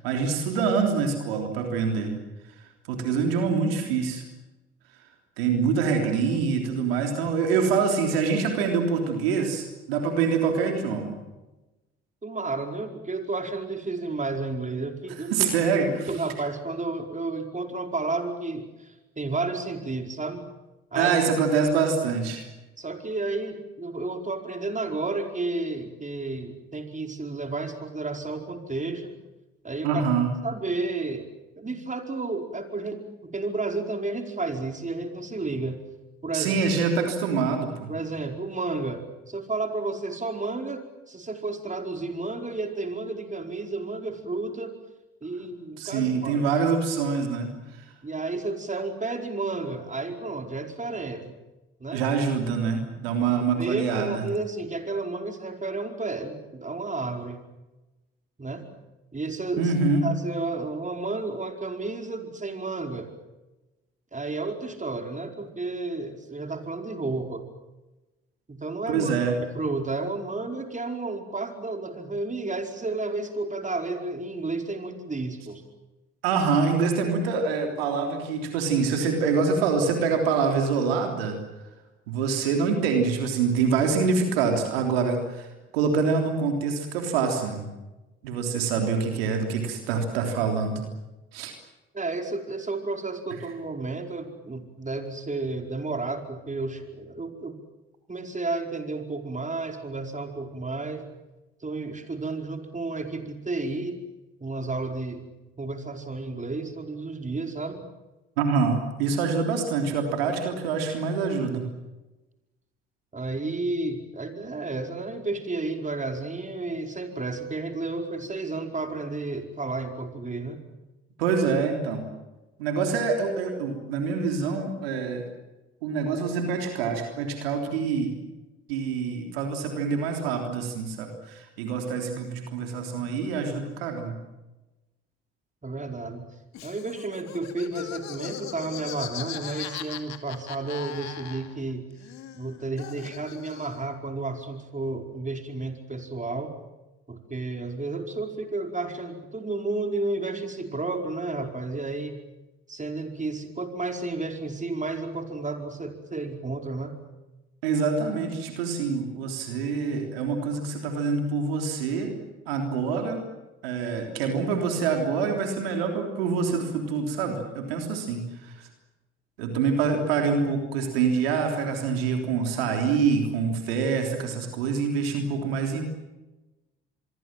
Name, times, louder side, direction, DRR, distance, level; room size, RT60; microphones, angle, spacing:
voice 1, 0.0-2.1 2.9-4.2 5.4-11.2 15.3-16.1 20.9-22.4 29.8-30.3 36.3-37.9 45.8-47.5 51.9-54.2 59.6-60.1 68.9-69.4 76.2-81.4 82.1-85.5 85.7-87.6 88.2-90.8 91.3-91.5 108.4-111.6 121.2-122.0 122.6-125.2 125.8-128.1 128.7-134.1 157.6-162.1 162.5-163.2 163.6-168.7 169.4-175.8, right 5 dB, 85° right, 4 dB, 3.4 m, -25 dB
voice 2, 12.2-15.5 15.9-20.5 20.9-21.1 22.8-29.1 29.6-30.0 30.4-31.3 31.6-35.8 36.2-36.6 37.9-44.8 45.2-46.5 48.0-51.3 51.8-52.0 53.4-57.4 58.4-58.7 59.1-59.7 60.0-63.1 64.1-67.5 68.5-69.1 69.5-75.6 91.9-97.6 98.1-101.1 101.6-104.0 104.4-105.3 105.6-107.8 113.1-120.6 135.6-136.3 136.6-141.9 142.3-146.5 147.1-152.1 152.7-157.0, right 3 dB, 25° right, 5 dB, 5.0 m, -32 dB
Laughter, 136.5-141.7 142.0-143.9, left 11 dB, 70° left, 2.5 m, -39 dB
26.0 x 23.0 x 7.5 m, 1.0 s
hypercardioid pair, 50°, 29 cm